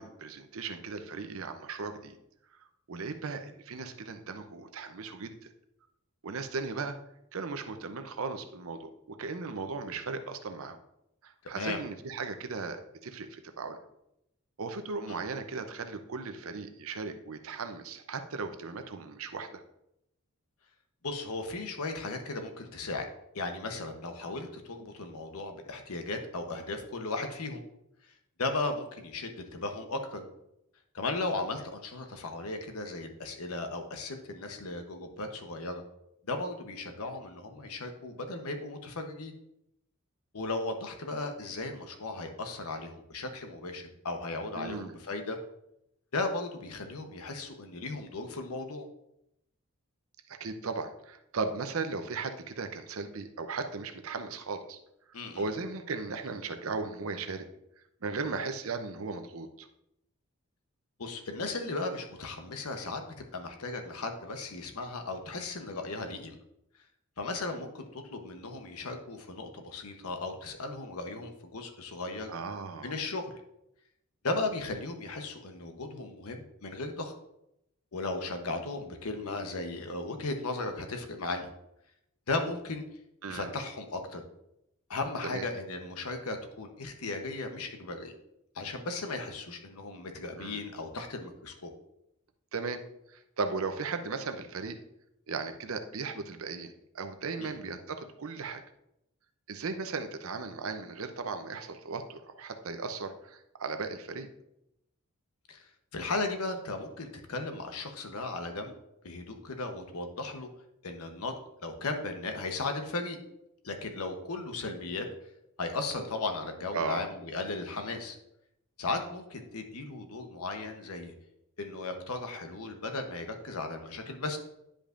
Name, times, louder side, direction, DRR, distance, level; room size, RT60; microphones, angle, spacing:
voice 1, 0.0-2.1 2.9-5.3 6.2-7.0 7.3-10.8 11.2-13.8 14.6-19.6 44.5-44.9 50.3-54.8 55.3-57.5 58.0-59.7 72.3-72.9 83.2-83.5 85.2-85.5 90.4-90.6 92.5-92.8 93.1-94.8 95.3-98.6 99.5-104.3 116.7-117.1, right 4 dB, 65° right, 8 dB, 0.6 m, -37 dB
voice 2, 21.0-23.1 23.3-27.6 28.4-30.3 30.9-35.8 36.2-39.3 40.3-45.4 46.1-48.8 55.1-55.5 61.0-66.4 67.2-72.3 72.8-73.2 74.2-77.1 77.9-81.5 82.3-82.8 83.3-84.2 84.9-88.1 88.5-91.7 97.4-97.7 105.5-108.8 109.0-110.5 110.8-113.2 113.6-115.1 115.6-118.2 118.8-121.1 121.6-124.4, left 3 dB, 80° left, 5 dB, 0.9 m, -36 dB
10.0 x 5.2 x 2.5 m, 0.81 s
head